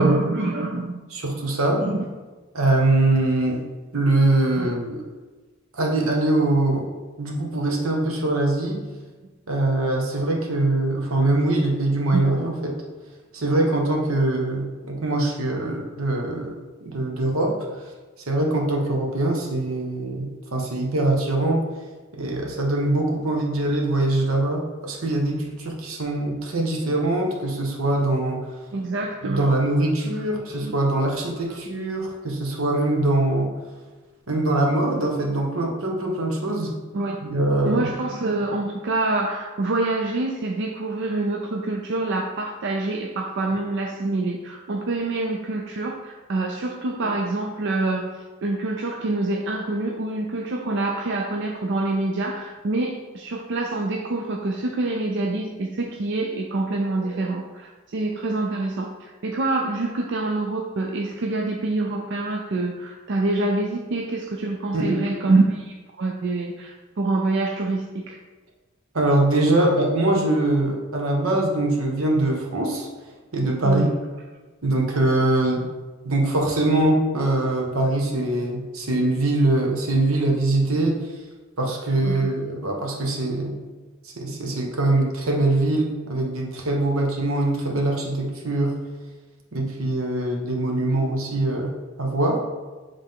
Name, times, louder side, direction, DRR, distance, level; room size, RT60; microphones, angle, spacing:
voice 1, 0.0-1.0 1.8-2.0 4.6-4.7 12.1-12.3 28.7-29.5 30.2-30.3 30.5-30.7 36.9-37.2 37.6-48.1 48.4-68.2 73.6-73.9 82.0-82.3, right 2 dB, 60° right, 1 dB, 0.5 m, -26 dB
voice 2, 1.1-1.8 2.5-3.6 3.9-5.0 5.7-6.8 7.2-8.8 9.5-12.8 13.3-16.5 16.8-17.5 18.3-21.6 22.1-28.4 29.3-33.5 34.3-36.7 37.2-37.8 64.7-65.0 68.9-72.9 73.3-74.0 74.6-75.6 76.0-81.0 81.6-83.6 84.0-88.8 89.5-92.4, right 2 dB, 85° right, 0 dB, 1.2 m, -23 dB
7.8 x 3.5 x 3.6 m, 1.3 s
head